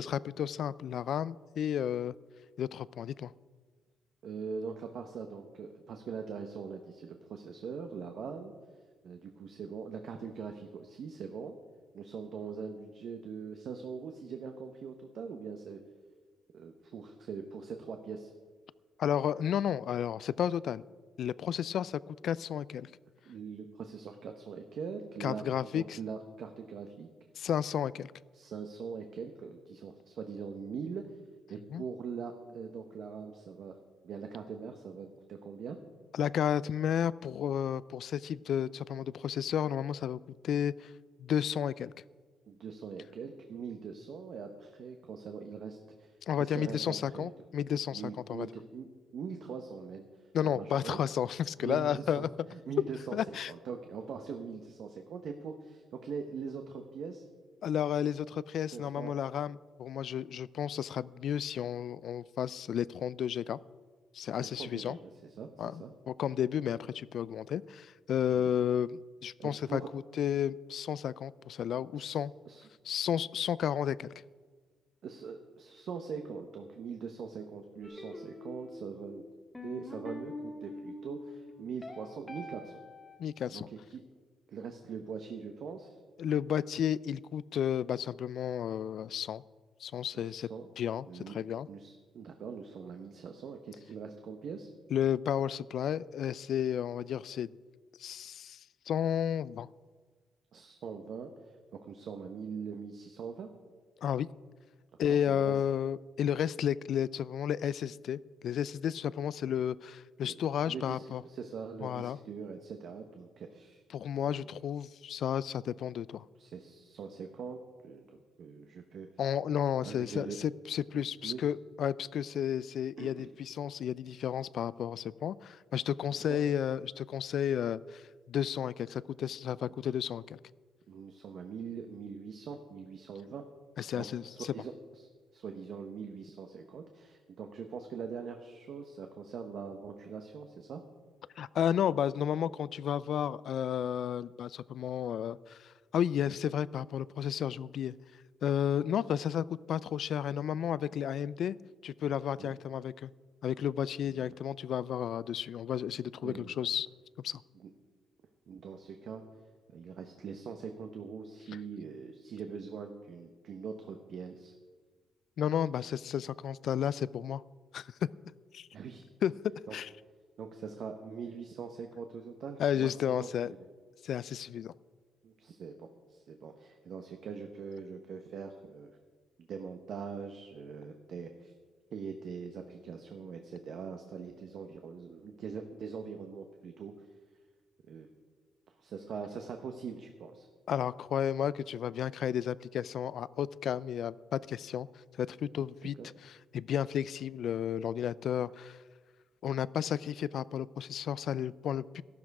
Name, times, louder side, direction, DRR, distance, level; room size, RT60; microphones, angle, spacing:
voice 1, 0.0-2.1 2.6-3.3 19.0-20.8 21.2-22.9 25.2-26.0 27.4-28.1 31.7-31.8 36.1-40.2 40.4-40.9 41.2-41.9 46.3-48.0 48.3-48.5 50.3-52.3 53.1-53.5 57.6-63.6 64.1-65.0 65.6-72.3 72.9-74.1 83.2-83.7 86.2-89.4 89.8-90.5 90.8-91.7 94.9-97.5 98.0-99.7 104.0-104.3 105.0-111.2 111.8-112.2 113.9-116.2 119.2-130.4 133.8-134.3 141.4-147.9 148.4-151.6 151.8-153.1 153.4-156.9 157.2-157.4 165.4-167.4 167.7-167.9 168.5-168.7 169.2-169.3 169.7-169.9 172.6-173.5 174.0-174.7 190.7-194.9 195.1-196.0 196.5-198.8 199.4-202.0, left 9 dB, 70° left, 19 dB, 0.3 m, -32 dB
voice 2, 4.2-8.5 9.0-11.5 11.9-15.8 16.5-18.3 23.2-25.5 25.7-27.1 28.3-31.0 31.5-33.8 34.0-35.8 42.4-47.3 47.9-50.0 50.4-51.0 51.6-57.3 58.7-59.1 64.4-65.9 68.3-68.5 69.4-69.9 71.9-72.6 75.0-79.2 79.6-82.8 83.5-84.0 84.5-86.0 90.1-90.7 91.1-91.4 91.7-94.7 100.5-101.5 101.8-103.5 105.1-105.6 110.2-113.8 114.2-114.5 116.4-119.1 119.8-120.4 120.9-121.5 123.0-123.3 126.3-126.4 130.9-133.4 133.9-135.1 135.3-140.8 152.4-152.5 154.2-154.3 156.2-156.5 157.6-157.7 158.5-159.2 159.7-164.5 168.7-169.1 169.7-169.8 170.4-173.3 175.2-178.9 179.4-181.5 181.9-187.1 187.9-188.1 188.8-190.5 196.0-196.1, right 6 dB, 65° right, 5 dB, 1.0 m, -42 dB
sound 1, 77.8-83.2, left 2 dB, 15° left, 1.9 m, -45 dB
12.5 x 12.0 x 4.8 m, 1.5 s
cardioid pair, 90°, 0 cm